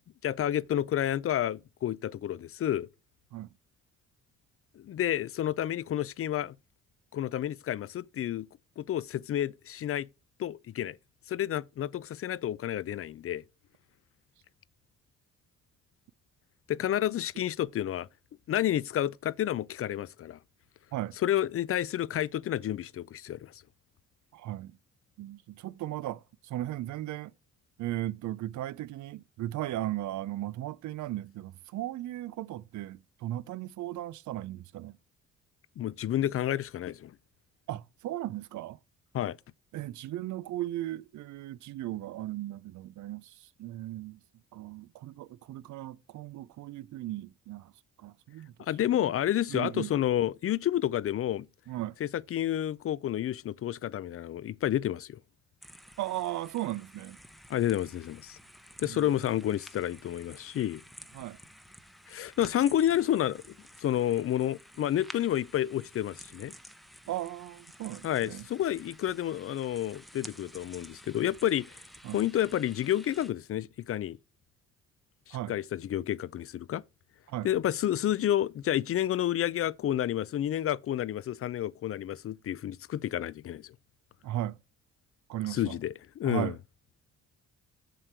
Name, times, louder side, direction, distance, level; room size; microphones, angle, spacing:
voice 1, 0.2-2.9 4.8-6.5 7.1-8.5 8.8-10.1 10.4-11.0 11.3-13.4 16.7-18.1 18.5-20.4 21.2-23.5 35.8-37.1 39.1-39.4 48.6-51.5 52.0-55.2 57.5-58.4 58.8-60.8 62.1-63.4 63.8-66.5 68.0-71.7 72.1-74.2 75.5-76.8 77.4-83.7 85.5-86.5, left 11 dB, 50° left, 0.5 m, -30 dB
voice 2, 24.3-24.8 25.2-27.3 27.8-34.9 37.7-38.8 39.7-44.2 44.5-47.7 48.0-48.5 49.0-49.1 49.5-49.9 51.7-52.0 56.0-57.2 58.8-59.2 61.1-61.4 67.1-68.5 72.0-72.2 75.3-75.6 77.3-77.5 84.2-84.6 85.3-85.8 86.2-86.6, right 14 dB, 70° right, 0.6 m, -36 dB
sound 1, 55.6-73.3, equal, ahead, 0.8 m, -52 dB
7.6 x 6.6 x 4.5 m
cardioid pair, 90°, 30 cm